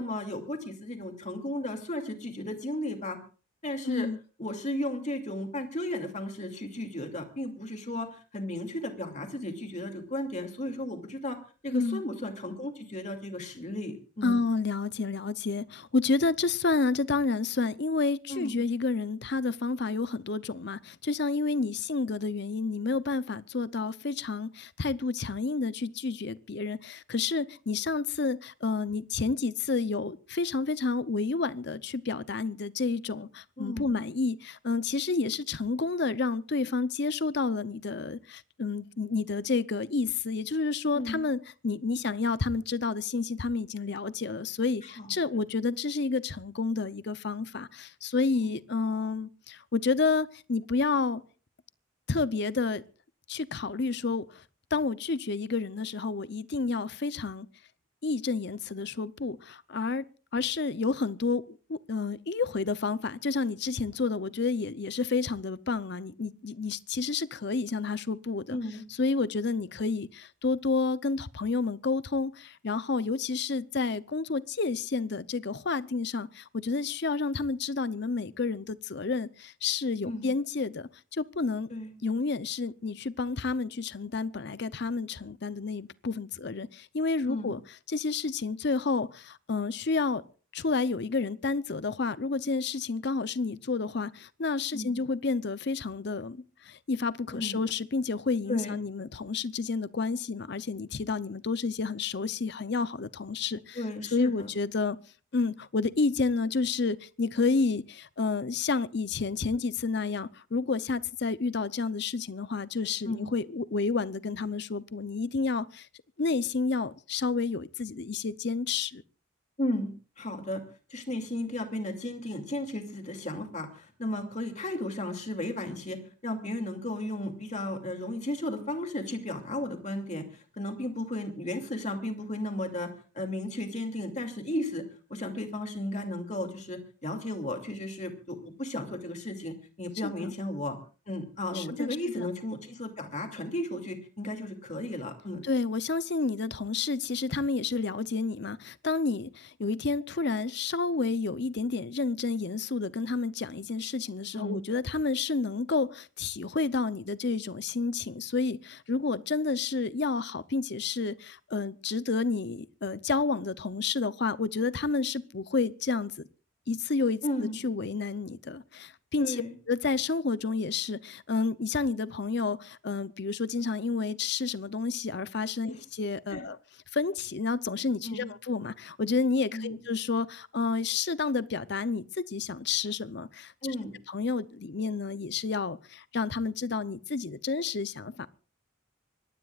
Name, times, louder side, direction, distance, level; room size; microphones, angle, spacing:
voice 1, 0.0-3.2 3.6-4.1 4.4-11.4 11.6-14.4 18.3-18.6 33.6-33.9 40.9-41.2 45.0-45.1 48.3-48.5 68.5-68.8 80.0-80.3 81.7-81.9 87.3-87.5 94.7-94.9 97.3-97.6 98.5-98.7 103.7-104.5 113.0-113.3 119.6-120.6 120.9-134.8 135.1-140.8 141.1-145.4 154.3-154.6 167.2-167.6 169.2-169.6 175.6-175.8 176.3-176.5 178.0-178.3 179.5-179.8 183.6-183.9, left 1 dB, 35° left, 2.6 m, -34 dB
voice 2, 3.8-4.2 11.7-12.0 14.2-51.2 52.1-52.8 53.3-54.4 54.7-57.5 58.0-60.0 60.3-68.6 69.0-81.7 82.0-87.6 87.9-90.2 90.5-103.8 104.1-105.0 105.3-115.9 116.2-119.0 140.0-140.3 141.5-142.2 145.4-166.3 166.7-176.6 176.9-183.5 184.1-188.3, left 4 dB, 55° left, 0.6 m, -30 dB
24.5 x 19.0 x 2.4 m
head